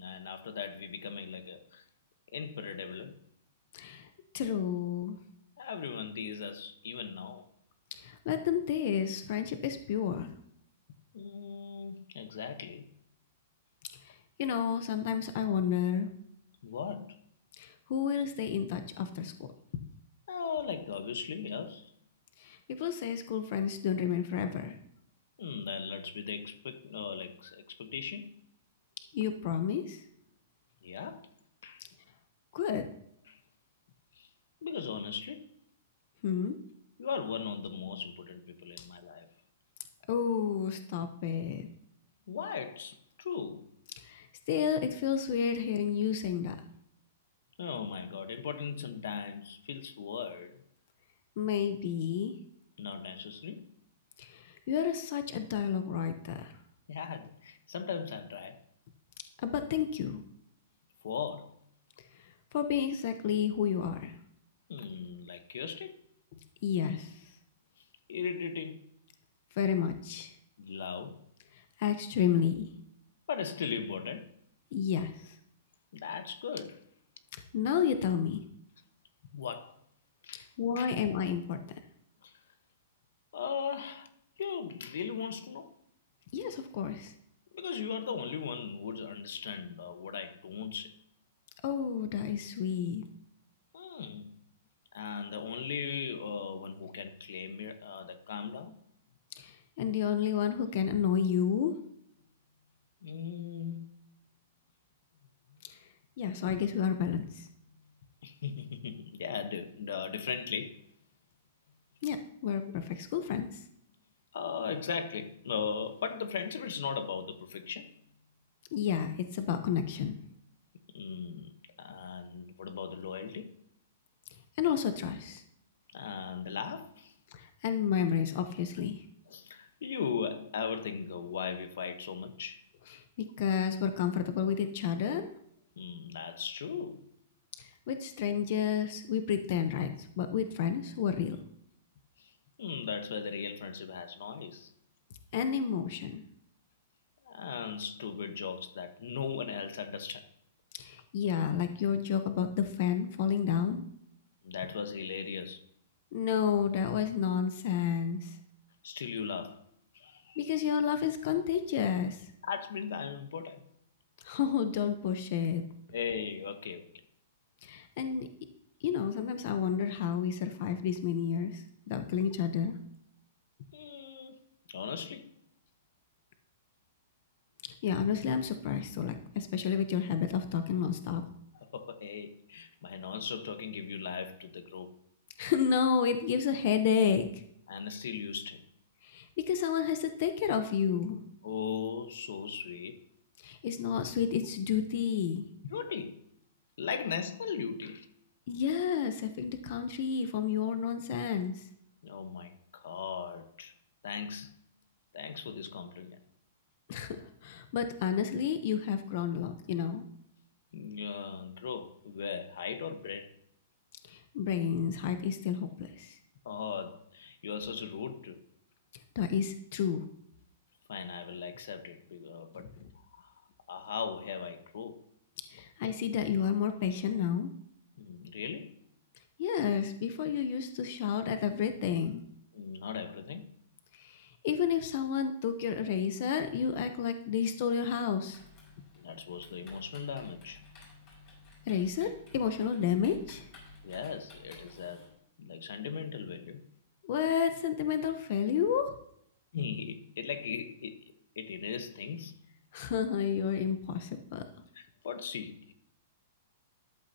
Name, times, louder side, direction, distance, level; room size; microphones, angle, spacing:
voice 1, 0.0-1.8 2.3-3.2 5.6-7.5 11.1-12.9 16.6-17.2 20.3-21.9 25.4-28.4 30.8-31.3 31.6-31.8 33.3-33.4 34.2-34.3 34.6-35.5 37.0-39.3 42.3-43.7 47.6-50.6 52.8-53.7 56.9-58.6 61.0-61.5 64.7-66.0 68.1-68.8 70.6-71.2 73.3-74.3 75.9-76.8 79.3-79.8 80.2-80.5 80.8-80.9 82.2-82.3 83.3-84.1 84.4-85.7 87.5-91.0 93.7-94.3 94.9-98.7 103.0-104.0 108.2-110.8 114.3-117.9 120.9-123.5 125.9-127.1 129.3-132.6 135.8-137.1 142.2-142.3 142.6-144.7 147.2-150.3 154.4-155.6 158.8-159.6 159.9-160.4 162.4-163.6 165.9-166.9 173.7-174.3 174.7-175.3 181.5-185.0 187.7-188.7 191.4-193.0 195.7-196.2 196.8-198.1 202.0-203.7 204.0-204.6 205.1-206.2 210.7-213.3 216.4-218.4 220.9-222.7 222.9-223.3 223.7-225.0 228.0-228.8 232.5-233.5 239.0-240.6 243.8-245.0 245.4-246.6 249.5-251.0 251.4-252.4 252.7-252.9 254.7-255.7, left 7 dB, 75° left, 1.1 m, -38 dB
voice 2, 3.7-4.1 4.3-5.2 8.0-10.3 14.0-16.1 17.6-19.5 22.4-24.8 29.1-30.0 32.5-32.9 36.2-36.6 38.8-38.9 40.1-41.7 44.0-46.6 51.4-52.3 54.2-56.5 59.4-60.2 62.2-64.1 66.6-67.3 69.5-70.3 71.5-72.7 74.7-75.4 77.3-78.4 80.6-81.6 86.3-87.1 91.6-93.0 99.4-101.7 105.6-105.8 106.2-107.5 112.0-113.6 118.7-120.2 124.6-125.4 127.3-129.0 132.9-135.3 137.6-141.4 145.3-146.2 150.8-153.8 156.1-158.4 160.4-162.3 164.2-165.6 167.6-168.3 168.8-172.8 177.6-181.2 185.4-187.4 189.0-191.2 193.4-195.4 198.5-201.6 206.9-210.0 214.0-216.2 219.2-220.0 225.5-227.5 229.4-232.2 234.0-238.4 241.7-243.5 247.0-248.9 252.7-254.4, left 8 dB, 45° left, 0.8 m, -31 dB
Typing, 238.3-245.1, left 3 dB, 30° left, 5.4 m, -54 dB
13.5 x 11.5 x 2.9 m
hypercardioid pair, 175°, 0 cm